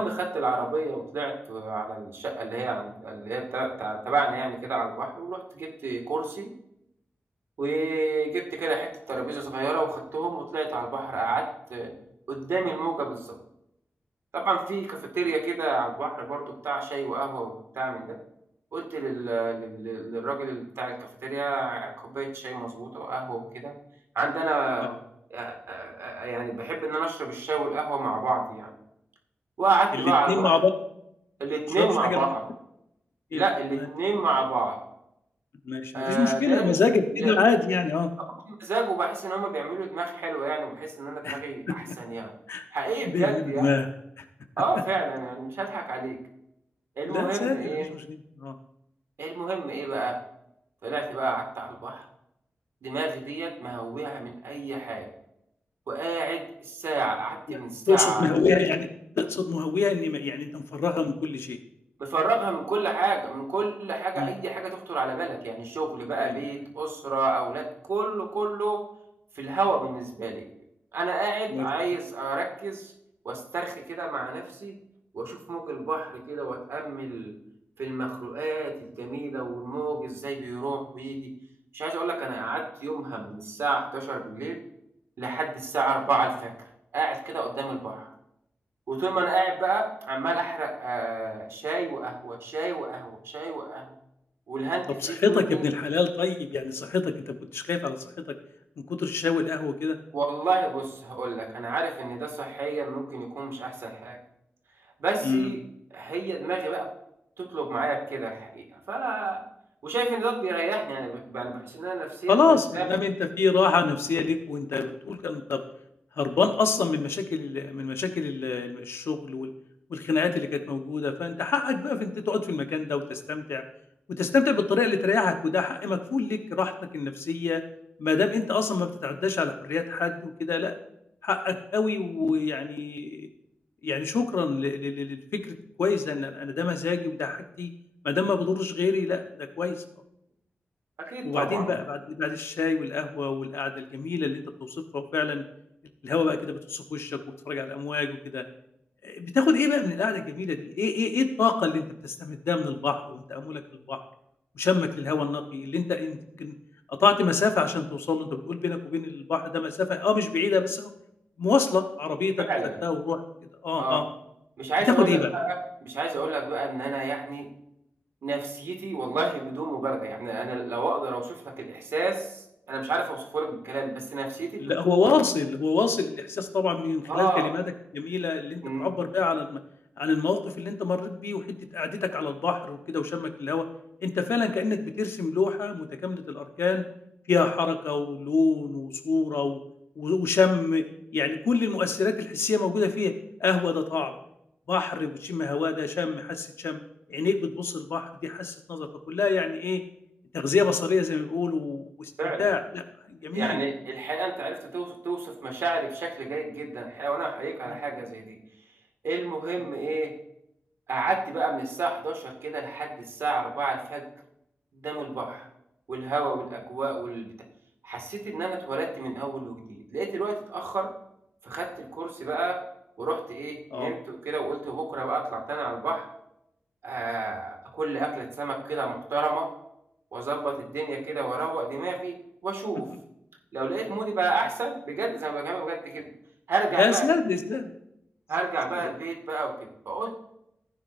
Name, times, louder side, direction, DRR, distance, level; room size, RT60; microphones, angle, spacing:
voice 1, 0.0-6.5 7.6-11.9 12.3-13.3 14.3-18.2 18.7-23.7 24.2-24.9 25.3-28.7 29.6-30.6 31.4-32.4 33.3-34.8 35.9-36.8 37.1-37.3 38.5-42.3 42.7-43.9 44.6-46.2 47.0-47.9 49.2-50.2 50.8-52.0 52.8-55.1 55.9-58.3 62.0-68.8 69.3-70.4 70.9-72.9 73.2-74.7 75.1-77.3 77.8-81.3 81.7-84.6 85.2-86.7 86.9-88.1 88.9-93.9 94.5-95.6 100.1-104.2 105.0-105.6 105.9-106.9 107.4-109.4 109.8-112.8 141.0-141.7 162.5-162.8 163.8-164.0 164.6-165.5 165.8-167.5 168.2-175.1 177.1-177.5 178.6-178.9 202.2-202.5 203.3-208.4 209.0-210.1 210.9-214.0 214.7-215.5 215.9-217.3 217.8-220.9 221.4-222.6 223.0-226.1 226.8-229.5 230.1-232.2 232.4-232.9 233.5-236.0 236.5-237.0 238.3-239.5 239.9-240.1, right 3 dB, 90° right, 3 dB, 2.2 m, -30 dB
voice 2, 29.9-30.7 31.8-32.2 33.3-33.4 33.8-33.9 35.7-38.1 41.2-41.4 41.7-41.9 42.5-42.6 43.1-43.9 44.2-44.3 47.1-48.5 57.5-57.6 57.9-58.9 59.2-61.6 64.2-64.3 66.2-66.4 71.5-71.7 95.0-98.3 98.9-100.0 105.2-105.5 112.3-115.6 116.2-119.5 119.9-123.6 124.1-127.6 128.0-130.7 131.2-133.3 133.8-137.7 138.0-139.8 141.2-145.4 146.0-147.2 147.5-148.4 149.0-153.6 153.9-154.0 154.6-156.5 156.9-160.9 161.4-162.4 162.8-163.2 163.6-164.0 164.9-165.3 174.6-177.6 177.9-179.6 180.0-181.4 181.7-183.6 184.0-186.8 187.3-189.6 190.0-190.8 191.1-193.1 193.4-194.1 194.7-196.8 197.1-199.8 200.3-202.8 203.1-203.6 207.7-207.8 223.7-223.9 236.8-237.7, left 4 dB, 90° left, 6 dB, 1.1 m, -26 dB
15.0 x 9.7 x 2.7 m, 0.78 s
wide cardioid pair, 140°, 4 cm